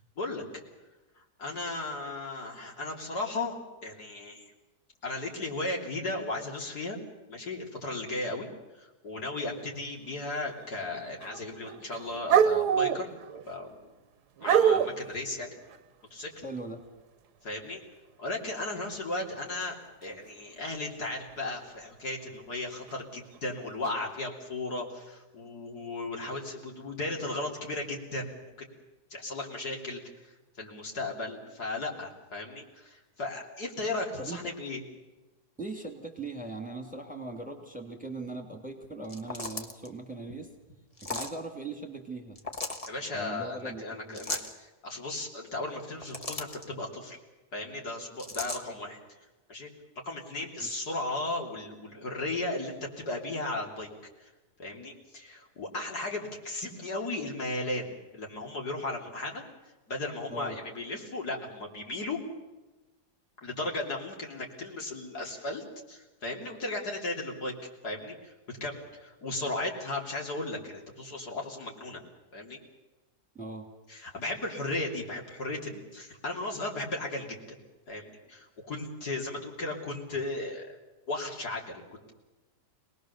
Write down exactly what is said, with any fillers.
باقول لك، انا انا بصراحه يعني انا لقيت لي هوايه جديده وعايز ادوس فيها ماشي الفتره اللي جايه قوي. وناوي ابتدي بيها ك يعني عايز اجيب لي ان شاء الله ابقى بايكر، ابقى معايا اماكن ريس يعني، موتوسيكل. حلو ده. فاهمني؟ ولكن انا في نفس الوقت انا يعني اهلي انت عارف بقى في حكايه ان هي خطر جدا والوقعه فيها بفوره، و- والحوادث ودايره الغلط كبيره جدا، ممكن تحصل لك مشاكل في المستقبل، فلا فاهمني. فانت ايه رايك، طب انت تنصحني بايه؟ ايه شدك ليها؟ يعني انا الصراحه ما جربتش قبل كده ان انا ابقى بايكر او ان انا اسوق مكنه ريس، لكن عايز اعرف ايه اللي شدك ليها يا باشا، او الموضوع انك عجبك انك ازاي. انك اصل بص، انت اول ما بتلبس الخوذه انت بتبقى طفل. فاهمني؟ ده سب- ده رقم واحد. ماشي. رقم اتنين، السرعه وال- والحريه اللي انت بتبقى بيها على البايك. فاهمني؟ واحلى حاجه بتجذبني قوي الميلان لما هم بيروحوا على منحنى، بدل ما هم اه. يعني بيلفوا، لا هم بيميلوا لدرجه انها ممكن انك تلمس الاسفلت. فاهمني؟ وترجع تاني تعدل البايك. فاهمني؟ وتكمل. وسرعتها مش عايز اقول لك، يعني انت بتوصل سرعات اصلا مجنونه. فاهمني؟ اه. بحب الحريه دي، بحب حريه ال... انا من وانا صغير بحب العجل جدا. فاهمني؟ وكنت زي ما تقول كده، كنت آه، وحش عجل كنت.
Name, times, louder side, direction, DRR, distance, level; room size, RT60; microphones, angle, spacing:
voice 1, 0.2-0.6 1.2-4.5 5.0-7.0 7.3-8.5 8.7-13.1 13.5-13.9 14.4-15.6 16.1-16.5 17.4-17.8 18.2-28.5 29.1-30.3 30.6-34.8 42.9-47.2 47.5-49.0 49.5-49.7 50.1-53.9 54.2-54.3 54.6-59.4 59.9-62.2 63.4-67.5 67.8-72.0 72.3-72.6 73.9-77.4 77.9-80.8 81.1-82.1, left 2 dB, 65° left, 0 dB, 3.5 m, -36 dB
sound 1, 10.9-11.4 11.7-13.4 14.4-15.0 19.2-19.4 20.6-20.7 22.9-23.0 23.8-24.1, right 8 dB, 70° right, 1.4 m, -24 dB
voice 2, 16.4-16.8 34.2-34.4 35.6-40.5 41.0-42.4 43.1-44.3 50.6-50.7 60.3-60.6 73.3-73.7, right 2 dB, 5° right, 3 dB, 2.4 m, -40 dB
sound 2, 39.0-39.9 41.0-41.4 42.4-42.9 44.1-44.5 45.8-46.6 48.2-48.6, left 2 dB, 20° left, 1.6 m, -36 dB
26.5 x 19.0 x 6.7 m, 1.1 s
omnidirectional pair, 1.8 m